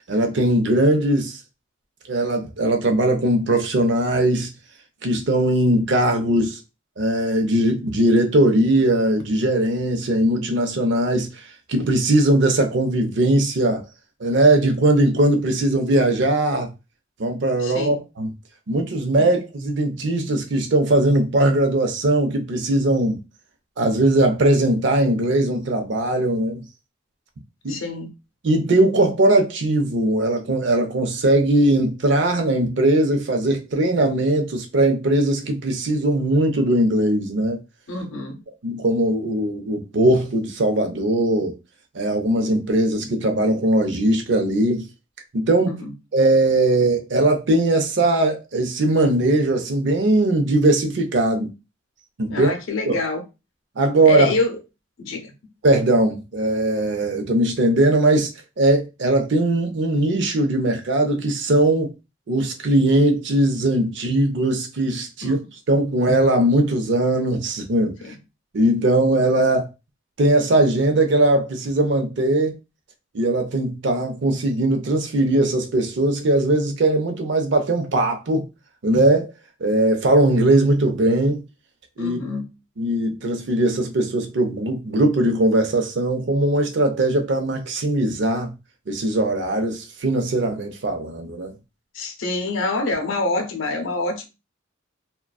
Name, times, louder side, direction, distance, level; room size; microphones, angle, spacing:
voice 1, 0.1-1.4 2.1-4.5 5.0-6.6 7.0-11.3 11.7-13.8 14.2-16.7 17.2-18.3 18.7-23.2 23.8-26.6 27.6-27.8 28.4-37.6 38.6-41.5 41.9-44.9 45.3-45.8 46.1-51.5 52.2-52.5 52.8-53.0 53.8-54.3 55.6-58.3 58.6-61.9 62.3-65.4 65.7-67.9 68.5-69.7 70.2-72.5 73.1-78.4 78.8-79.3 79.6-81.4 82.0-82.2 82.8-88.5 88.9-91.5, right 1 dB, 60° right, 0.5 m, -20 dB
voice 2, 17.6-18.0 19.2-19.3 27.7-28.1 37.9-38.4 45.7-45.9 52.3-53.2 54.1-54.6 55.0-55.3 65.2-65.4 68.0-68.2 82.0-82.5 91.9-94.3, left 2 dB, 80° left, 0.7 m, -26 dB
2.4 x 2.2 x 2.3 m
head